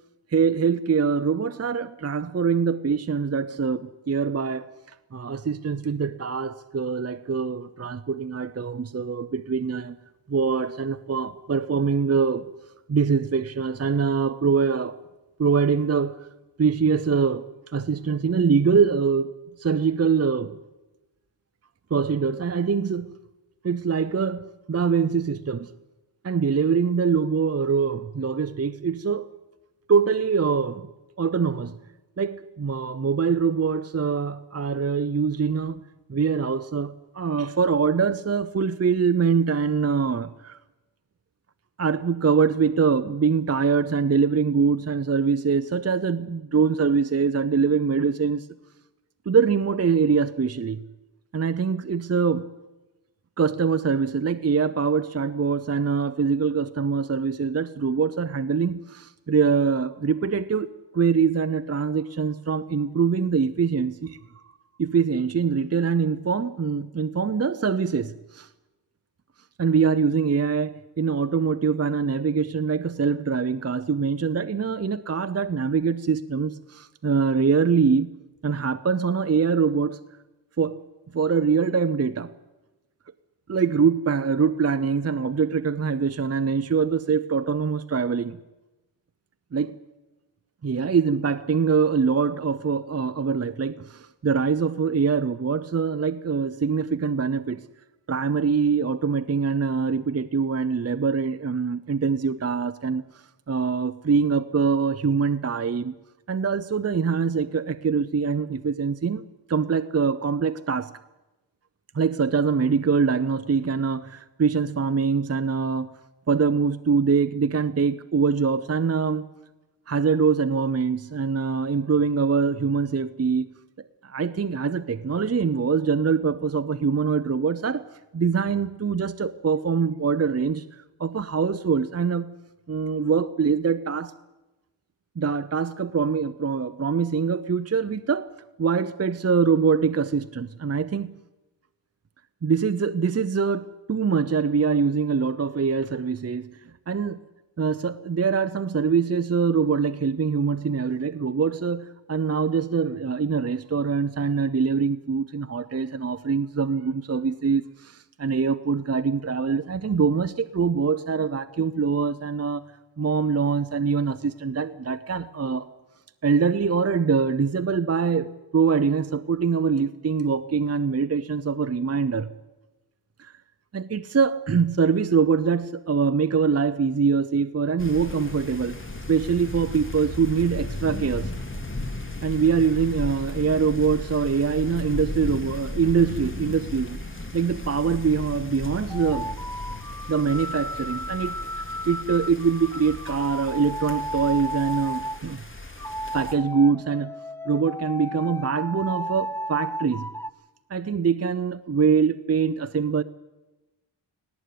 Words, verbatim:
he- healthcare robots are transforming the patients that's uh, care by uh, assistance with the task uh, like uh, transporting items uh, between uh, wards and per- performing uh, disinfections and uh, provi- uh, providing the precious uh, assistance in a legal uh, surgical uh, procedures. And I think s- it's like a Da Vinci systems and delivering the logo ro- logistics. It's a totally uh, autonomous. Like mo- mobile robots uh, are uh, used in a warehouse uh, uh, for orders uh, fulfillment and uh, are covered with uh, being tired and delivering goods and services such as the drone services and delivering medicines to the remote area especially. And I think it's a customer services like A I powered chatbots and uh, physical customer services that robots are handling re- uh, repetitive queries and uh, transactions from improving the efficiency efficiency in retail and inform mm, inform the services. And we are using A I in automotive and a navigation like a self-driving cars. You mentioned that in a in a car that navigate systems uh, rarely and happens on a AI robots for for a real-time data like route pa- route plannings and object recognition and ensure the safe autonomous traveling. Like A I is impacting uh, a lot of uh, uh, our life. Like the rise of uh, A I robots, uh, like uh, significant benefits, primary automating and uh, repetitive and labor um, intensive tasks, and uh, freeing up uh, human time, and also the enhanced ac- accuracy and efficiency in complex uh, complex tasks like such as a medical diagnostic and uh, precision farming and uh, further moves to they they can take over jobs and um, hazardous environments and uh, improving our human safety. I think as a technology involves general purpose of a humanoid robots are designed to just uh, perform broader range of a households and a mm, workplace that task the task of promi- pro- promising a future with a widespread uh, robotic assistance. And I think this is this is uh, too much and we are using a lot of AI services. And uh, so there are some services uh, robot like helping humans in every like robots uh, are now just uh, uh, in a restaurants and uh, delivering foods in hotels and offering some room services and airports guiding travelers. I think domestic robots are uh, vacuum flowers and uh, mom lawns and even assistant that that can uh, elderly or uh, disabled by providing and supporting our lifting walking and meditations of a reminder. And it's a service robots that uh, make our life easier safer and more comfortable especially for people who need extra cares. And we are using uh, A I robots or A I in a industry robot uh, industry industries like the power beyond beyond the, the manufacturing. And it it uh, it will be create car uh, electronic toys and uh, packaged goods. And robot can become a backbone of uh, factories. I think they can weld paint assemble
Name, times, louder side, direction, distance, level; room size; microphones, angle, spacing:
voice 1, 0.3-4.7 5.1-10.0 10.3-12.5 12.9-15.0 15.4-16.3 16.6-19.3 19.6-20.6 21.9-23.1 23.6-25.7 26.2-29.3 29.9-30.9 31.2-31.8 32.2-35.8 36.1-40.6 41.8-48.5 49.3-50.8 51.3-52.5 53.4-60.7 60.9-64.2 64.8-68.5 69.6-78.2 78.4-80.0 80.6-80.8 81.1-82.3 83.5-88.4 89.5-89.8 90.6-97.6 98.1-103.0 103.5-105.9 106.3-109.2 109.5-110.9 111.9-115.9 116.3-119.3 119.9-123.6 124.0-127.8 128.1-130.6 131.0-132.3 132.7-134.1 135.2-138.3 138.6-141.1 142.4-146.5 146.9-147.2 147.6-162.6 163.0-165.7 166.2-172.3 173.2-173.3 173.7-178.8 179.1-181.3 182.2-187.0 187.3-189.3 190.1-191.4 191.9-195.4 196.1-197.1 197.5-200.1 200.7-203.0, right 6 dB, 35° right, 0.6 m, -23 dB
sound 1, 177.8-196.3, left 1 dB, 25° left, 3.2 m, -35 dB
sound 2, 188.8-195.2 195.8-200.3, equal, 5° left, 0.7 m, -34 dB
18.5 x 18.5 x 9.4 m
wide cardioid pair, 110°, 45 cm